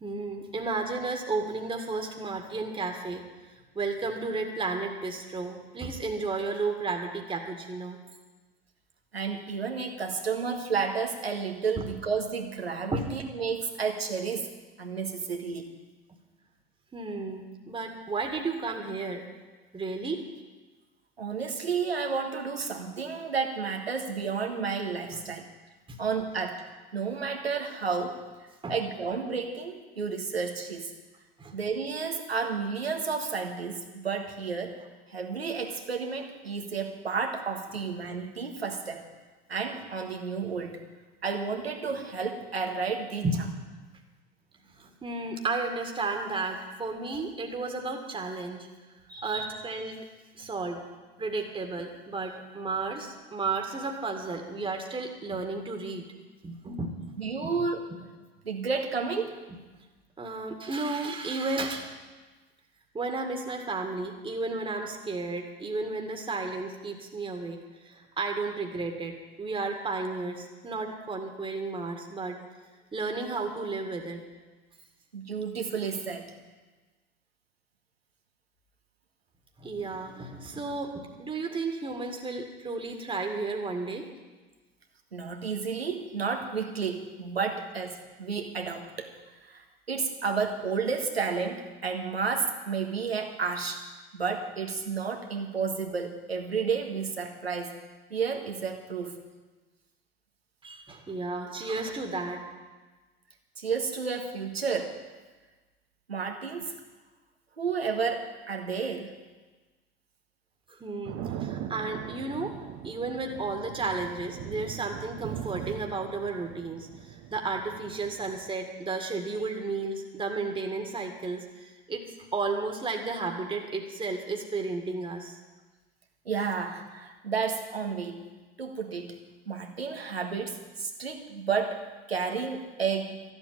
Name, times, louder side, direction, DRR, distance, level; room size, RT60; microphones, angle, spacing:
voice 1, 0.0-3.2 3.8-8.0 11.8-11.9 12.9-13.1 16.9-19.2 19.7-20.3 25.9-26.0 28.6-28.7 31.4-31.5 43.2-43.5 44.8-48.7 49.2-50.0 50.3-50.8 51.2-56.1 56.4-57.1 60.2-62.0 62.9-72.4 72.9-74.2 79.6-84.1 100.6-102.4 110.7-112.5 112.8-125.4, right 3 dB, 15° right, 3 dB, 1.9 m, -33 dB
voice 2, 9.1-14.5 14.8-15.7 21.2-25.4 26.0-26.6 26.9-28.2 28.7-30.9 31.5-34.8 35.1-39.0 39.5-40.8 41.2-43.3 49.1-49.5 57.2-57.8 58.4-59.3 75.1-76.3 85.1-89.1 89.4-93.8 94.1-97.8 98.1-99.2 103.6-105.0 106.1-106.8 107.6-109.1 126.2-128.2 128.6-129.1 129.5-133.2, right 5 dB, 85° right, 2 dB, 1.6 m, -31 dB
sound 1, 111.0-118.5, right 10 dB, 45° right, 1.0 m, -40 dB
13.5 x 7.9 x 9.5 m, 1.3 s
figure-of-eight pair, 75°, 30 cm